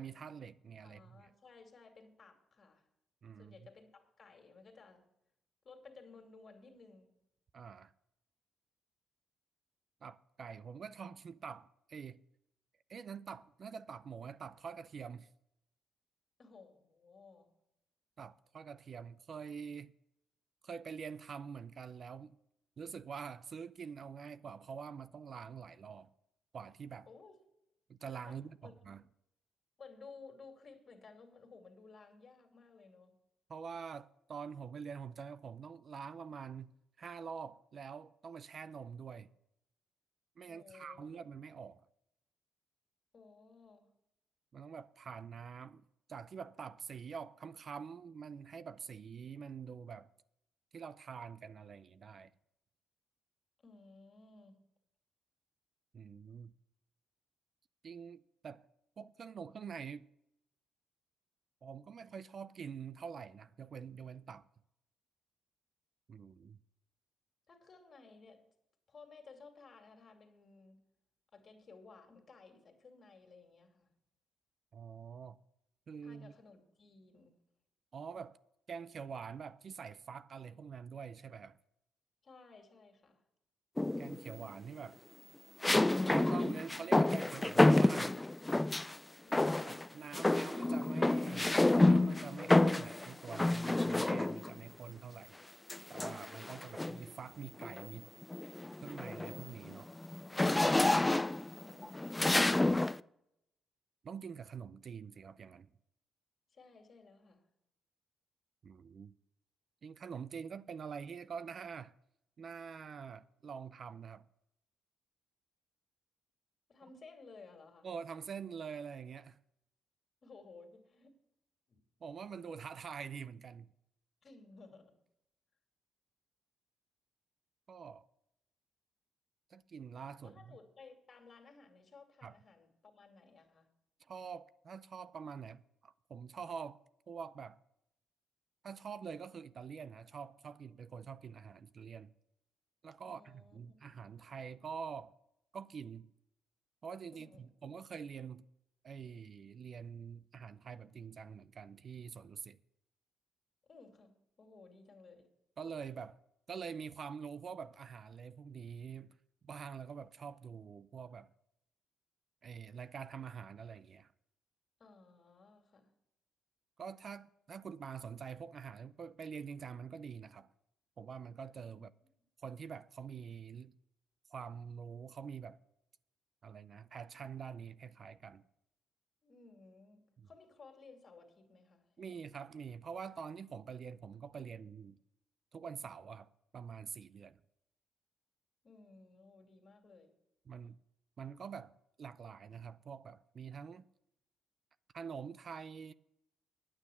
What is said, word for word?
มีธาตุเหล็กมีอะอ๋อไรพวกเนี้ยใช่ใช่เป็นตับค่ะอืส่วนใหญ่จะเป็นมตับไก่มันก็จะรสมันจะนวลๆนิดนึงอ่าตับไก่ผมก็ชอบกินตับเอเอ๊ะนั้นตับน่าจะตับหมูนะตับทอดกระเทียมโอ้โหตับทอดกระเทียมเคยเคยไปเรียนทำเหมือนกันแล้วรู้สึกว่าซื้อกินเอาง่ายกว่าเพราะว่ามันต้องล้างหลายรอบกว่าที่แบบโอ้ยเหมือนจะล้างเลือดเหมือนออกมาเหมือนดูดูคลิปเหมือนกันแล้วมันโอ้โหมันดูล้างยากมากเลยเนาะเพราะว่าตอนผมไปเรียนผมจำได้ผมต้องล้างประมาณห้ารอบแล้วต้องไปแช่นมด้วยไม่งั้นโอ้คาวเลือดมันไม่ออก โอ้มันต้องแบบผ่านน้ำจากที่แบบตับสีออกค้ำๆมันให้แบบสีมันดูแบบที่เราทานกันอะไรอย่างนี้ได้อืมอืมจริงแต่พวกเครื่องนงเครื่องในผมก็ไม่ค่อยชอบกินเท่าไหร่นะยกเว้นยกเว้นตับอืมถ้าเครื่องในเนี่ยพ่อแม่จะชอบทานนะคะทานเป็นเอ่อแกงเขียวหวานไก่ใส่เครื่องในอะไรอย่างเงี้ยค่ะอ๋อคือทานกับขนมจีนอ๋อแบบแกงเขียวหวานแบบที่ใส่ฟักอะไรพวกนั้นด้วยใช่ไหมครับใช่ใช่ค่ะแกงเขียวหวานที่แบบตอนนั้นเขาเรียกว่าแกงเขียวหวานเพราะว่าน้ำน้ำมันจะไม่มันจะไม่ข้นเลยตัวน้ำชิ้นแกงมันจะไม่ข้นเท่าไหร่แต่ว่ามันก็จะแบบมีฟักมีไก่มีเครื่องในอะไรพวกนี้เนาะต้องกินกับขนมจีนสิครับอย่างนั้นใช่ใช่แล้วค่ะอืมจริงขนมจีนก็เป็นอะไรที่ก็น่าน่าลองทำนะครับทำเส้นเลยอะเหรอคะโอ้ทำเส้นเลยอะไรอย่างเงี้ยโอ้โหผมว่ามันดูท้าทายดีเหมือนกันก็ถ้ากินล่าสุดแล้วถ้าหนูไปตามร้านอาหารเนี่ยชอบคทารับ นอาหารประมาณไหนอะคะชอบถ้าชอบประมาณไหนผมชอบพวกแบบถ้าชอบเลยก็คืออิตาเลียนนะชอบชอบกินเป็นคนชอบกินอาหารอิตาเลียนแล้วก็อ๋อาหารออาหารไทยก็ก็กินเพราะว่าจริงอืมๆผมก็เคยเรียนไอเรียนอาหารไทยแบบจริงจังเหมือนกันที่สวนดุสิตอืมค่ะโอ้โหดีจังเลยก็เลยแบบก็เลยมีความรู้พวกแบบอาหารเลยพวกนี้บ้างแล้วก็แบบชอบดูพวกแบบไอรายการทำอาหารอะไรอย่างเงี้ย อ๋อค่ะก็ถ้าถ้าคุณปางสนใจพวกอาหารไปไปเรียนจริงจังมันก็ดีนะครับผมว่ามันก็เจอแบบคนที่แบบเขามีความรู้เขามีแบบอะไรนะแพชชั่นด้านนี้คล้ายๆกันอืมเขามีคอร์สเรียนเสาร์อาทิตย์ไหมคะมีครับมีเพราะว่าตอนที่ผมไปเรียนผมก็ไปเรียนทุกวันเสาร์อะครับประมาณสี่เดือนอืมโอ้ดีมากเลยมันมันก็แบบหลากหลายนะครับพวกแบบมีทั้งขนมไทย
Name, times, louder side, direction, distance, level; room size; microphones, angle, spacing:
voice 1, 0.0-1.3 3.2-3.5 7.5-7.9 10.0-12.2 12.9-15.3 18.2-19.9 20.6-22.4 22.8-26.1 26.5-27.1 27.9-29.0 33.5-39.3 40.4-41.9 44.5-45.8 46.1-50.1 50.7-52.3 55.9-56.5 57.8-58.7 59.0-60.0 61.6-64.5 66.1-66.6 74.7-75.4 75.9-76.3 77.9-78.4 78.7-81.6 84.0-85.0 86.1-88.2 89.6-91.5 91.8-95.4 95.9-98.1 98.8-99.9 102.3-102.8 104.0-105.7 108.6-109.1 109.8-111.9 112.4-114.3 117.8-119.4 122.0-123.7 127.7-128.1 129.5-130.6 132.2-132.4 134.0-136.8 137.1-137.6 138.6-142.1 142.8-145.1 145.5-146.1 146.8-148.5 148.8-152.6 155.6-156.2 156.5-159.2 159.4-161.3 162.4-164.1 166.8-170.5 171.0-171.9 172.4-173.7 174.3-175.6 176.4-178.4 180.2-180.3 182.0-185.0 185.5-187.4 190.5-190.8 191.2-193.9 194.9-195.9, right 6 dB, 50° right, 0.5 m, -46 dB
voice 2, 0.8-2.9 3.4-5.0 5.6-7.1 16.4-17.5 27.1-27.4 28.2-28.8 29.8-33.2 40.5-41.1 43.1-43.9 53.6-54.7 67.5-68.5 68.9-70.9 71.3-73.9 76.0-77.4 82.2-83.2 89.2-89.8 96.6-96.9 101.5-102.5 106.5-107.5 116.7-117.9 120.2-121.2 121.7-121.8 124.2-124.9 130.2-133.7 143.0-143.8 147.1-147.5 153.6-155.3 164.8-165.9 171.7-171.9 179.2-182.2 188.6-190.1 190.5-190.6, left 4 dB, 45° left, 2.4 m, -57 dB
sound 1, 83.8-84.3 85.6-89.0 89.3-89.9 90.1-94.6 95.7-97.1 97.6-97.9 98.2-103.0, left 2 dB, 15° left, 0.3 m, -29 dB
9.6 x 8.8 x 6.9 m
cardioid pair, 90°, 0 cm